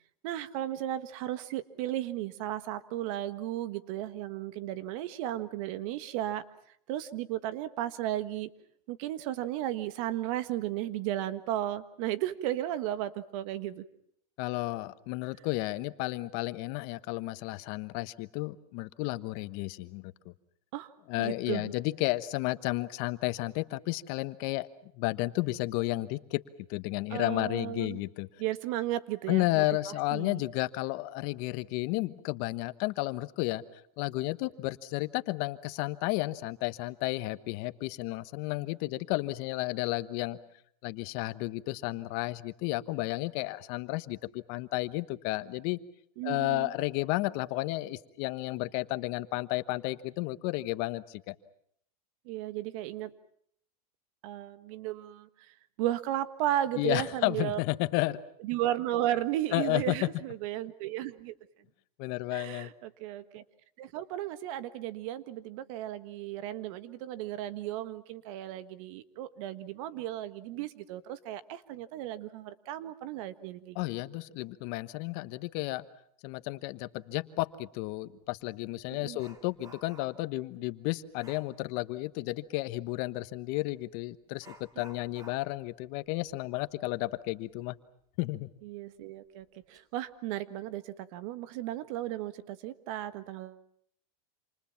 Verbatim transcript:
Nah, kalau misalnya habis harus si pilih nih salah satu lagu gitu ya, yang mungkin dari Malaysia, mungkin dari Indonesia, terus diputarnya pas lagi mungkin suasananya lagi sunrise mungkin ya, di jalan tol. Nah itu kira-kira lagu apa tuh kalau kayak gitu? Kalau menurutku ya, ini paling paling enak ya kalau masalah sunrise gitu, menurutku lagu reggae sih menurutku. Oh, Eee, gitu? iya, jadi kayak semacam santai-santai tapi sekalian kayak badan tuh bisa goyang dikit gitu dengan irama Oh, reggae gitu. biar semangat gitu ya, Bener, soalnya motivasi. juga kalau reggae-reggae ini kebanyakan kalau menurutku ya, lagunya tuh bercerita tentang kesantaian, santai-santai, happy-happy, seneng-seneng gitu. Jadi kalau misalnya la ada lagu yang lagi syahdu gitu, sunrise gitu, ya aku bayangin kayak sunrise di tepi pantai gitu, Kak. Jadi, eee, Mmm. reggae banget lah pokoknya is yang yang berkaitan dengan pantai-pantai gitu menurutku reggae banget sih, Kak. Iya, jadi kayak inget, eee, minum buah kelapa gitu Iya, ya, sambil bener. diwarna-warni gitu ya, Heeh. sambil goyang-goyang gitu kan. Bener banget. Oke oke. Nah kamu pernah nggak sih ada kejadian tiba-tiba kayak lagi random aja gitu ngedenger radio, mungkin kayak lagi di ru lagi di mobil, lagi di bis gitu, terus kayak, eh ternyata ada lagu favorit kamu, pernah nggak kejadian kayak Oh gitu? iya, terus lib lumayan sering, Kak. Jadi kayak semacam kayak dapet jackpot gitu, pas lagi misalnya Mhm. suntuk gitu kan, tahu-tahu di di bis ada yang muter lagu itu, jadi kayak hiburan tersendiri gitu, terus ikutan nyanyi bareng gitu, wah kayaknya seneng banget sih kalau dapat kayak gitu mah. Iya sih, oke oke. Wah menarik banget deh cerita kamu, makasih banget loh udah mau cerita-cerita tentang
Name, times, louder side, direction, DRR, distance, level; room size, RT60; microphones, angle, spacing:
voice 1, 0.2-6.4 6.9-8.5 8.9-13.8 20.7-20.9 21.2-21.7 27.1-28.0 28.4-30.4 46.2-46.7 52.2-53.1 54.2-57.6 58.4-61.3 62.3-63.4 63.8-73.8 78.9-79.2 88.6-93.6, right 13 dB, 60° right, 13 dB, 1.6 m, -35 dB
voice 2, 14.4-20.3 21.1-24.7 25.0-26.4 26.7-28.3 29.3-33.6 34.0-40.4 40.8-45.8 46.2-51.3 56.8-58.2 59.5-60.0 62.0-62.7 73.7-75.8 76.2-87.8 88.2-88.5, left 19 dB, 50° left, 13 dB, 1.2 m, -32 dB
Dog, 77.8-78.0 78.4-80.3 81.2-81.6 83.5-83.7 84.4-87.7 88.0-88.1 88.6-88.7 89.4-89.8 90.2-90.4, right 2 dB, 20° right, 2.5 m, -56 dB
28.0 x 27.5 x 5.9 m, 0.67 s
supercardioid pair, 135°, 20 cm